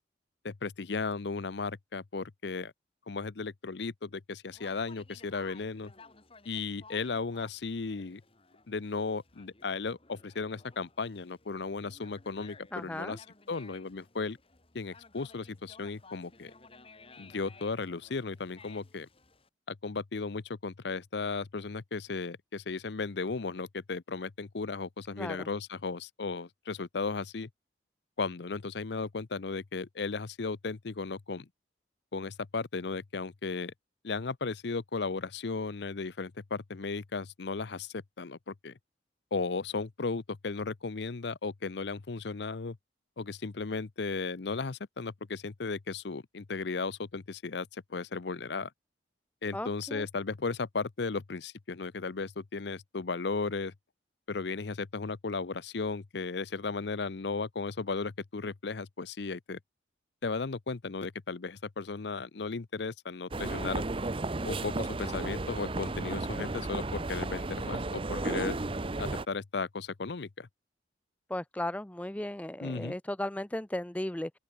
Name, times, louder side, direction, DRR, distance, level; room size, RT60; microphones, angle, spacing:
voice 1, 0.4-2.7 3.1-5.9 6.4-8.2 8.7-14.4 14.7-16.5 17.2-19.1 19.7-27.5 28.2-31.5 32.1-33.7 34.0-38.8 39.3-42.8 43.2-48.7 49.4-53.7 54.3-59.6 60.2-63.8 64.4-68.6 69.0-70.5 72.6-72.9, left 4 dB, 65° left, 0.7 m, -35 dB
Conversation, 4.5-19.5, left 4 dB, 30° left, 2.6 m, -57 dB
voice 2, 12.7-13.2 25.2-25.5 49.5-50.1 71.3-74.3, left 1 dB, 10° left, 0.5 m, -36 dB
sound 1, 63.3-69.3, right 2 dB, 30° right, 0.8 m, -34 dB
open air
head